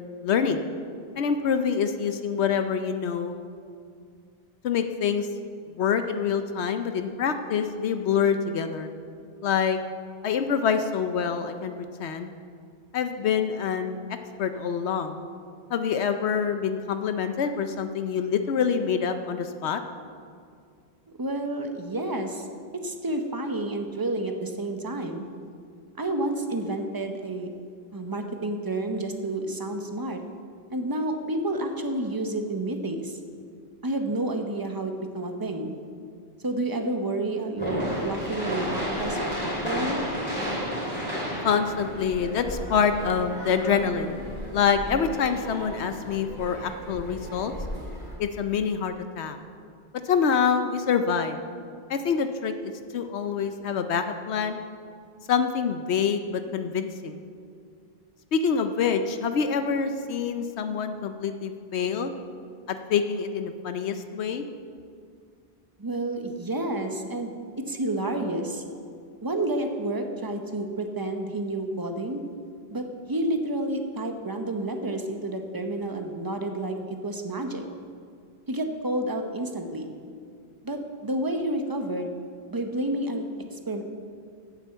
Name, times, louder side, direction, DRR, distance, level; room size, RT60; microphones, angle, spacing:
voice 1, 0.2-0.6 1.2-3.3 4.6-5.3 5.8-8.9 9.4-9.8 10.2-11.7 12.0-12.3 12.9-14.0 14.4-15.2 15.7-19.8 41.4-44.2 44.5-47.5 48.2-49.4 50.0-51.4 51.9-54.6 55.3-57.2 58.3-62.1 62.7-64.4, left 6 dB, 75° left, 8 dB, 0.9 m, -26 dB
voice 2, 21.2-22.5 22.8-25.2 26.0-27.5 27.9-30.2 30.7-33.2 33.8-35.7 36.4-40.0 65.8-67.3 67.7-68.6 69.2-72.2 72.7-76.8 77.0-77.6 78.5-79.9 80.6-82.2 82.5-83.3 83.5-83.8, right 1 dB, 20° right, 5 dB, 0.8 m, -30 dB
sound 1, 37.6-48.1, equal, 10° left, 2.7 m, -33 dB
8.9 x 7.5 x 7.7 m, 2.3 s
omnidirectional pair, 1.1 m